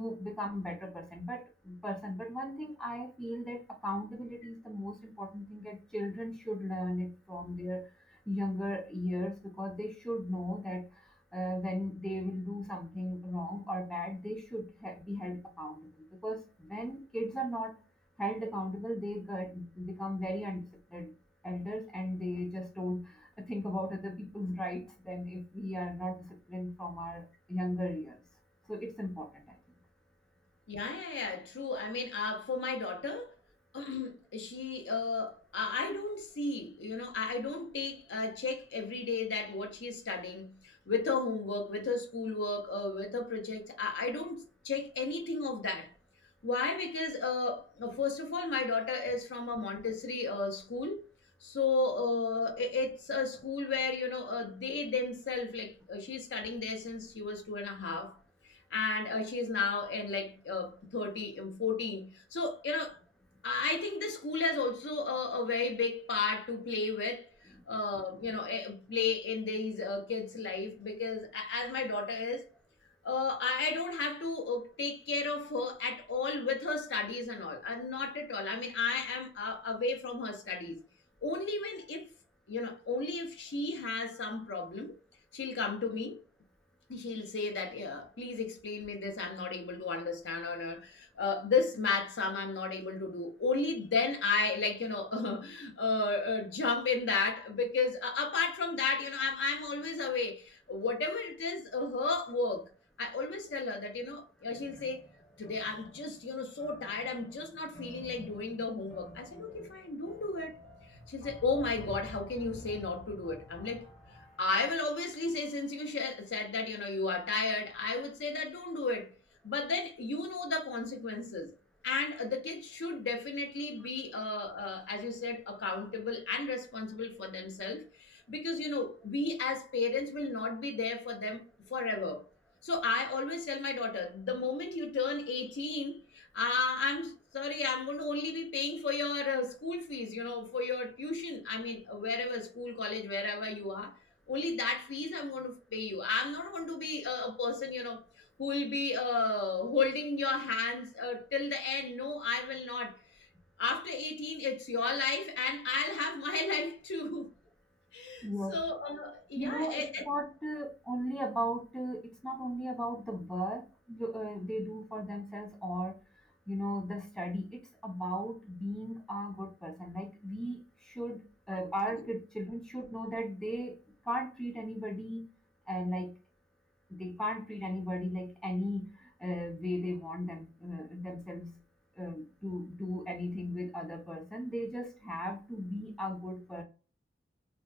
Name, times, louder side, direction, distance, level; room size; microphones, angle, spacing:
voice 1, 0.0-7.8 8.3-10.8 11.3-15.8 16.2-17.7 18.2-21.1 21.4-26.2 26.5-27.2 27.5-28.2 28.7-29.6 158.2-158.6 159.4-165.9 166.5-170.6 170.9-171.2 171.5-173.7 174.1-175.2 175.7-176.1 177.0-178.9 179.2-181.5 182.0-186.6, equal, 5° left, 0.4 m, -37 dB
voice 2, 30.7-33.3 33.7-45.9 46.4-51.0 51.4-58.1 58.7-63.0 63.4-67.3 67.7-72.4 73.0-80.8 81.2-82.1 82.5-84.9 85.3-86.2 86.9-102.7 103.0-105.0 105.4-110.6 111.1-113.9 114.4-119.1 119.4-121.5 121.8-131.4 131.7-132.2 132.6-143.9 144.3-148.0 148.4-153.0 153.6-157.3 157.9-160.1 172.0-172.1, left 4 dB, 75° left, 0.6 m, -34 dB
sound 1, 104.5-115.9, equal, 40° left, 0.9 m, -51 dB
2.7 x 2.1 x 2.3 m
head